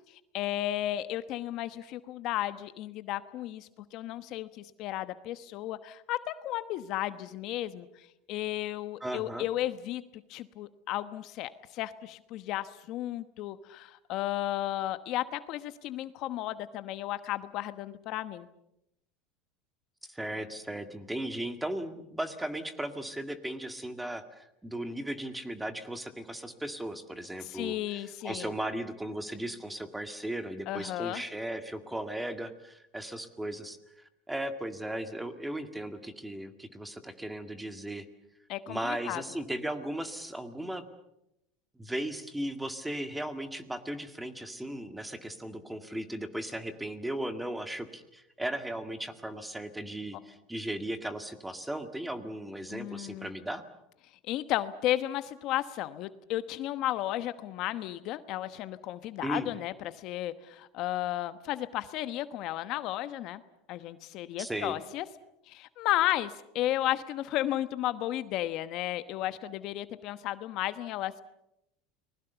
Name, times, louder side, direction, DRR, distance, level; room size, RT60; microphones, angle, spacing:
voice 1, 0.1-10.0 10.3-18.5 27.4-28.5 30.7-31.2 38.5-39.2 52.7-53.3 54.3-63.4 63.7-65.1 65.5-71.2, left 14 dB, 50° left, 12 dB, 1.1 m, -34 dB
voice 2, 9.0-9.5 20.1-33.8 34.3-38.1 38.7-40.8 41.8-53.6 59.2-59.6 64.4-64.8, right 1 dB, 5° right, 8 dB, 2.0 m, -36 dB
29.5 x 20.5 x 7.0 m, 0.85 s
supercardioid pair, 135°, 0 cm